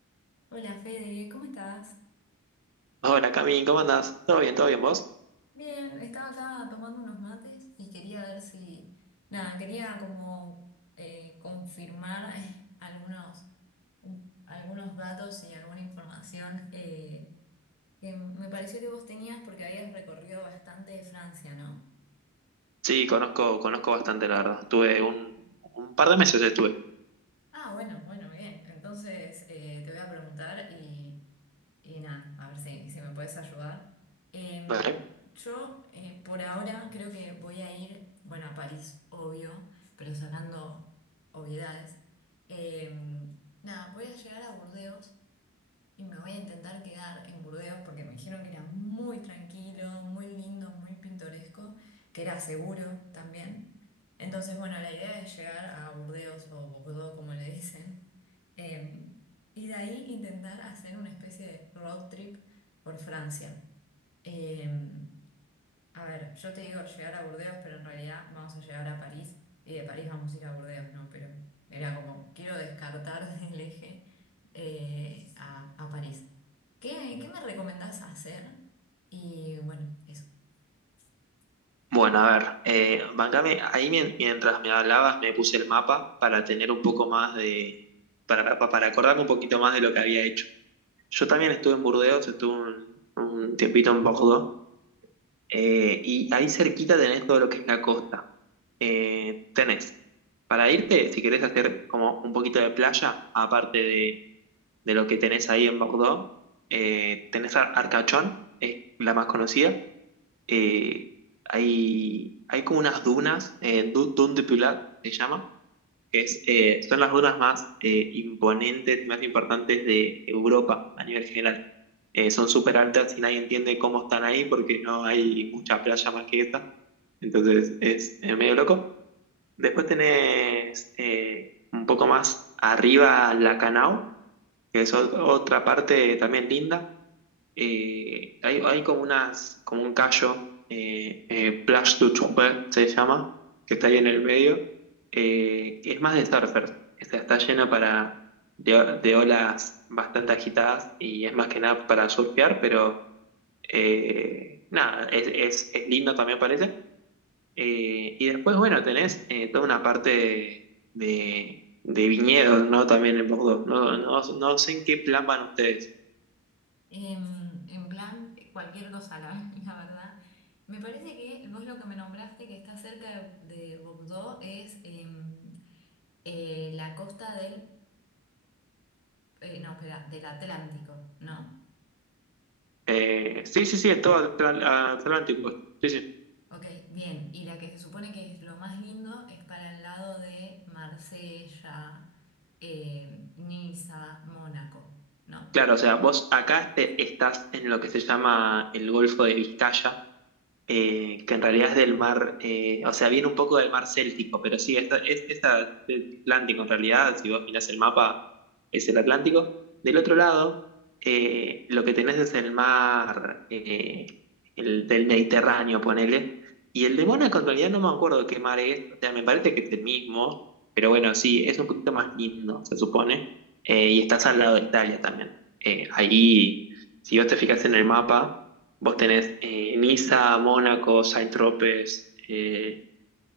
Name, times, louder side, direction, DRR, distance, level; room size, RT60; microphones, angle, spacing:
voice 1, 0.5-1.9 5.5-8.9 9.3-10.6 11.0-13.4 14.0-17.3 18.0-21.8 27.5-31.2 31.8-33.9 34.3-35.0 35.3-40.8 41.3-41.9 42.5-43.3 43.6-45.1 46.0-53.7 54.2-58.0 58.6-59.1 59.6-62.6 62.8-63.6 64.2-65.1 65.9-69.3 69.7-74.2 74.5-76.2 76.8-78.6 79.1-80.2 166.9-175.9 176.2-177.7 179.4-181.5 186.5-192.0 192.6-194.9 195.3-195.5, left 1 dB, 75° left, 4 dB, 1.1 m, -41 dB
voice 2, 3.0-5.1 22.8-25.3 25.8-26.7 34.7-34.9 81.9-87.7 88.3-90.3 91.1-94.5 95.5-98.2 98.8-99.9 100.5-104.1 104.9-106.2 106.7-108.4 108.6-109.8 110.5-111.0 111.5-114.8 115.0-115.4 116.1-121.6 122.1-126.6 127.2-128.9 129.6-131.4 131.7-132.4 132.6-134.0 134.7-136.8 137.6-140.4 140.7-143.3 143.7-144.7 145.1-146.7 147.1-148.1 148.7-152.9 153.7-156.7 157.6-160.6 160.9-161.5 161.8-165.8 182.9-185.5 185.8-186.0 195.5-199.9 200.7-204.1 204.4-205.2 205.4-208.1 208.7-209.5 209.8-210.5 211.0-214.1 214.6-216.3 216.7-220.3 220.8-223.2 223.6-225.3 225.6-226.6 227.1-228.4 228.8-232.0 232.3-232.7, right 5 dB, 70° right, 10 dB, 0.5 m, -23 dB
7.7 x 5.0 x 2.6 m, 0.79 s
head